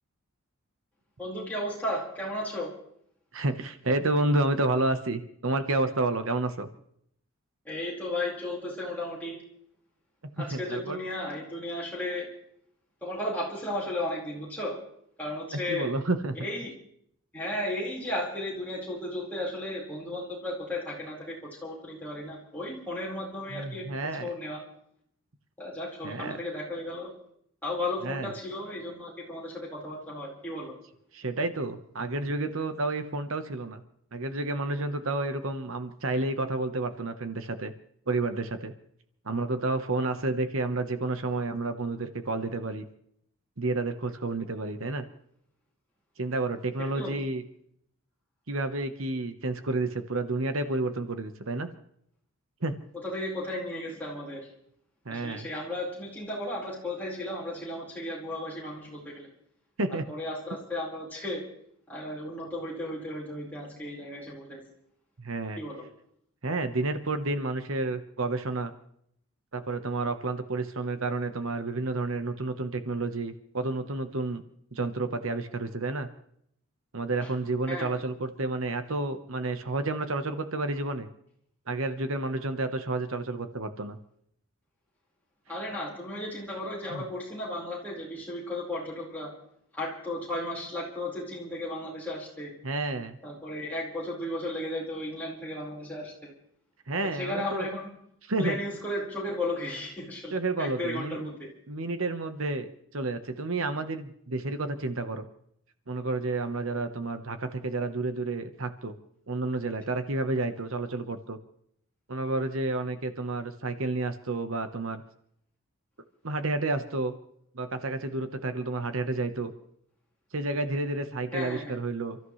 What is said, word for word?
বন্ধু, কি অবস্থা? কেমন আছো? এই তো বন্ধু, আমি তো ভালো আছি। তোমার কি অবস্থা, বলো কেমন আছো? এই তো ভাই, চলতেছে মোটামুটি। আজকের যে তারপর? দুনিয়া, এই দুনিয়া আসলে তোমার কথা ভাবতেছিলাম আসলে অনেকদিন, বুঝছো? কারণ হচ্ছে কি বলো? এই, হ্যাঁ, এই যে আজকের এই দুনিয়া চলতে চলতে আসলে বন্ধু বান্ধবরা কোথায় থাকে না থাকে খোঁজ খবর তো নিতে পারি না, ওই ফোনের মাধ্যমে আর কি একটু খোঁজ হ্যাঁ, খবর নেওয়া। তা যাক, সামনে হ্যাঁ, থেকে দেখা হয়ে গেল। তাও ভালো হ্যাঁ, ফোনটা ছিল, এই জন্য আর কি তোমাদের সাথে কথাবার্তা হয়, কি বলো? সেটাই তো। আগের যুগে তো তাও এই ফোনটাও ছিল না। আগের যুগে মানুষজন তো তাও এরকম আম- চাইলেই কথা বলতে পারতো না ফ্রেন্ডদের সাথে, পরিবারদের সাথে। আমরা তো তাও ফোন আছে দেখে আমরা যে কোনো সময় আমরা বন্ধুদেরকে কল দিতে পারি, দিয়ে তাদের খোঁজ খবর নিতে পারি, তাই না? চিন্তা করো সেটাই টেকনোলজি বন্ধু। কিভাবে কি চেঞ্জ করে দিচ্ছে, পুরো দুনিয়াটাই পরিবর্তন করে দিচ্ছে, তাই না? কোথা থেকে কোথায় নিয়ে গেছে আমাদের। আসলে হ্যাঁ। সেই আমরা, তুমি চিন্তা করো আমরা কোথায় ছিলাম, আমরা ছিলাম হচ্ছে গিয়া গুহাবাসী মানুষ বলতে গেলে। তারপরে আস্তে আস্তে আমরা হচ্ছে আহ, উন্নত হইতে হইতে হইতে হইতে আজকে এই জায়গায় এসে পৌঁছাইছি। হ্যাঁ, কি বলো? হ্যাঁ, দিনের পর দিন মানুষের গবেষণা, তারপরে তোমার অক্লান্ত পরিশ্রমের কারণে তোমার বিভিন্ন ধরনের নতুন নতুন টেকনোলজি, কত নতুন নতুন যন্ত্রপাতি আবিষ্কার হয়েছে, তাই না? আমাদের এখন জীবনে হ্যাঁ, চলাচল করতে মানে এত মানে সহজে আমরা চলাচল করতে পারি জীবনে। আগের যুগের মানুষজন তো এত সহজে চলাচল করতে পারতো না। আরে না, তুমি ওই যে চিন্তা করো যে আমরা পড়ছি না বাংলাতে যে বিশ্ববিখ্যাত পর্যটকরা হাঁটতো, ছয় মাস লাগতো হচ্ছে চীন থেকে বাংলাদেশে আসতে। হ্যাঁ, তারপরে এক বছর দুই বছর লেগে যাইতো ইংল্যান্ড থেকে বাংলাদেশে আসতে। তো হ্যাঁ, সেখানে ওরা তো আমরা এখন প্লেন ইউজ করে চোখের পলকেই আসলে চোখের এক পলকে দেড় মিনি ঘন্টার মধ্যে। মিনিটের মধ্যে চলে যাচ্ছে। তুমি আমাদের দেশেরই কথা চিন্তা করো। মনে করো যে আমরা যারা তোমার ঢাকা থেকে যারা দূরে দূরে থাকতো, অন্যান্য জেলায়, তারা কিভাবে যাইতো, চলাচল করতো। মনে করো যে অনেকে তোমার সাইকেল নিয়ে আসতো, বা তোমার হাঁটে হাঁটে আসতো, বা কাছাকাছি দূরত্বে থাকলে তোমার হাঁটে হাঁটে যাইতো। সেই জায়গায় ধীরে ধীরে সাইকেল হ্যাঁ, আবিষ্কার হ্যাঁ, হইলো।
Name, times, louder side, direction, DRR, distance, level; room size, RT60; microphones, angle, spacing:
voice 1, 1.2-2.7 7.6-9.4 10.4-12.3 13.0-14.8 15.2-15.9 16.3-16.7 17.3-23.9 24.2-24.6 25.6-27.1 27.6-30.7 46.9-47.2 53.0-54.5 55.1-59.3 59.9-61.4 61.9-64.6 65.6-65.8 77.2-77.3 77.7-77.9 85.5-89.3 89.7-92.5 93.2-96.3 97.1-97.9 98.4-101.5 121.3-121.7, left 1 dB, 5° left, -5 dB, 4.6 m, -34 dB
voice 2, 3.3-6.7 10.4-11.0 15.7-16.4 23.5-24.3 26.0-26.4 28.0-28.3 31.1-33.8 34.1-37.7 38.1-38.7 39.2-42.8 43.6-45.0 46.2-47.4 48.5-51.7 52.6-52.7 55.0-55.5 59.8-60.0 65.2-65.6 66.4-68.7 69.5-74.4 74.7-76.1 76.9-81.1 81.7-84.0 86.9-87.0 92.6-93.2 96.9-97.7 98.2-98.6 100.3-101.3 101.7-105.2 105.9-108.9 109.3-111.4 112.1-115.0 116.2-117.1 117.5-119.5 120.3-122.2, right 2 dB, 70° right, 9 dB, 1.1 m, -30 dB
29.5 x 14.0 x 3.2 m, 0.68 s
head